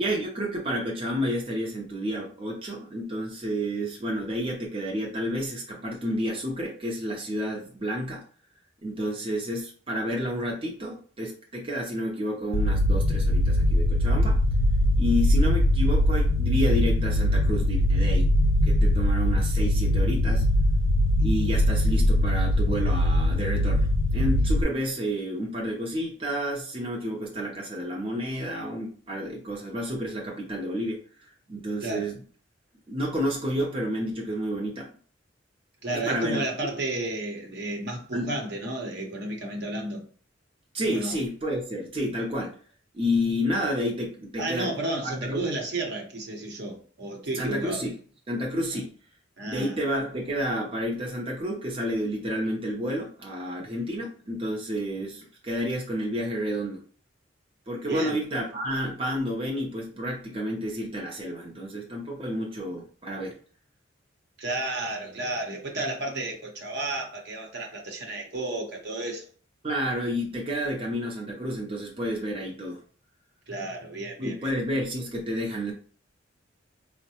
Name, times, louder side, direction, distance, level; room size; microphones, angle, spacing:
voice 1, 0.0-8.2 8.8-14.4 15.0-18.3 18.6-20.4 21.2-31.0 31.5-32.2 32.9-34.9 35.9-36.4 38.1-38.3 40.7-42.5 42.9-44.7 45.0-45.4 47.3-48.0 48.3-48.9 49.5-56.8 57.7-63.4 69.6-72.8 74.2-75.7, equal, 30° right, 0.7 m, -30 dB
sound 1, 12.5-24.6, left 1 dB, 90° left, 0.5 m, -22 dB
voice 2, 35.8-40.0 40.9-41.2 44.4-47.8 49.4-49.8 57.9-58.2 64.4-69.2 73.5-74.5, right 2 dB, 60° right, 0.9 m, -32 dB
4.5 x 2.1 x 2.8 m
head